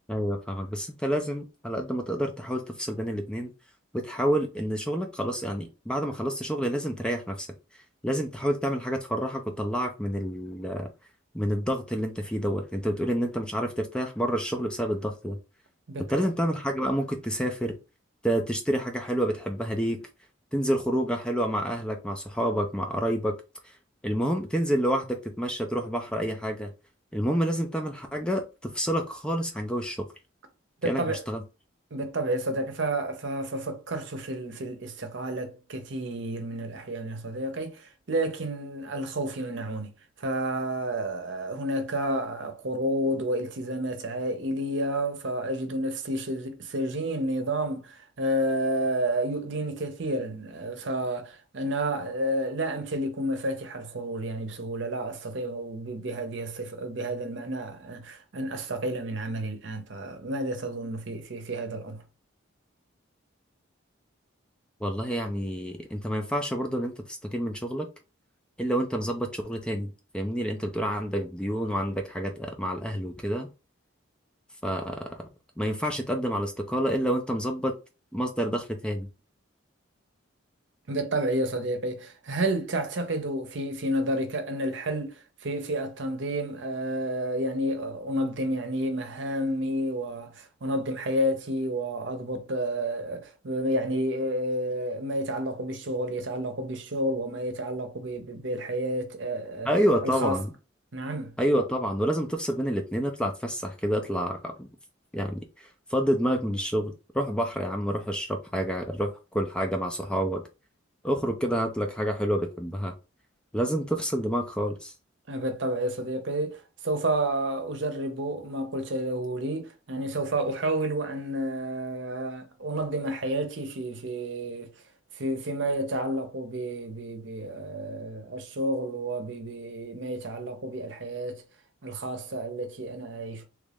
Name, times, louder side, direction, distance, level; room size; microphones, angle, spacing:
voice 1, 0.1-3.5 3.9-7.5 8.0-10.9 11.3-15.4 16.1-17.8 18.2-20.0 20.5-23.3 23.6-23.7 24.0-26.7 27.1-30.1 30.8-31.4 64.8-67.9 68.6-73.5 74.6-75.3 75.6-77.7 78.1-79.1 99.7-100.5 101.4-104.7 105.1-110.4 111.0-112.9 113.5-114.9, equal, 5° left, 0.4 m, -28 dB
voice 2, 15.9-16.3 30.8-31.2 31.9-39.9 40.2-62.0 80.9-99.7 100.0-100.4 100.9-101.4 115.3-124.7 125.1-131.4 131.8-133.5, right 1 dB, 60° right, 0.7 m, -30 dB
3.1 x 2.4 x 3.4 m
head